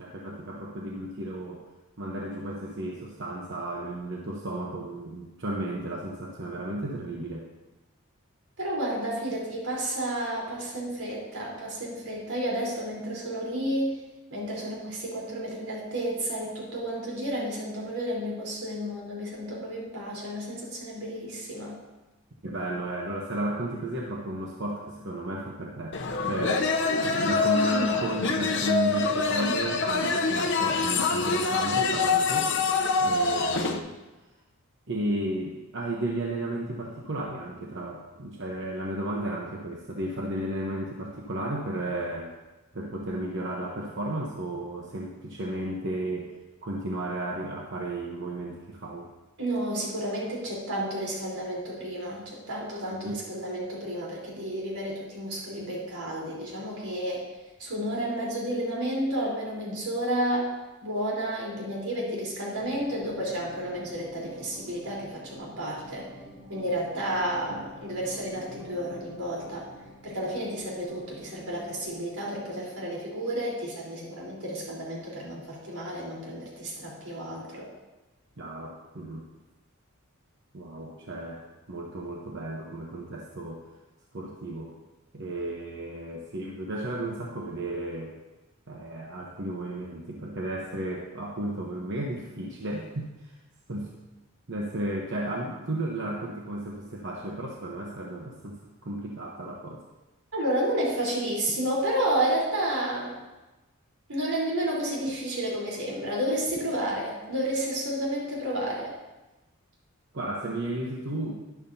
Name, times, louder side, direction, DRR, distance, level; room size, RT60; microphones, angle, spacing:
voice 1, 0.0-1.6 2.0-7.5 22.4-26.7 27.0-33.9 34.9-42.3 42.7-46.3 46.6-49.1 53.0-53.1 67.5-67.6 78.4-79.3 80.5-83.6 84.1-84.7 85.1-88.2 88.7-93.4 93.7-93.9 94.5-99.8 110.1-111.4, right 1 dB, 55° right, -1 dB, 1.0 m, -33 dB
voice 2, 8.6-14.0 14.3-21.8 49.4-57.3 57.6-60.5 60.8-66.1 66.5-69.7 70.0-77.7 100.3-103.1 104.1-108.9, right 1 dB, 85° right, -4 dB, 3.8 m, -31 dB
sound 1, 25.9-33.8, left 4 dB, 55° left, 0.7 m, -25 dB
sound 2, 62.5-72.1, equal, 35° right, 2.5 m, -48 dB
12.5 x 11.0 x 2.8 m, 1.1 s
head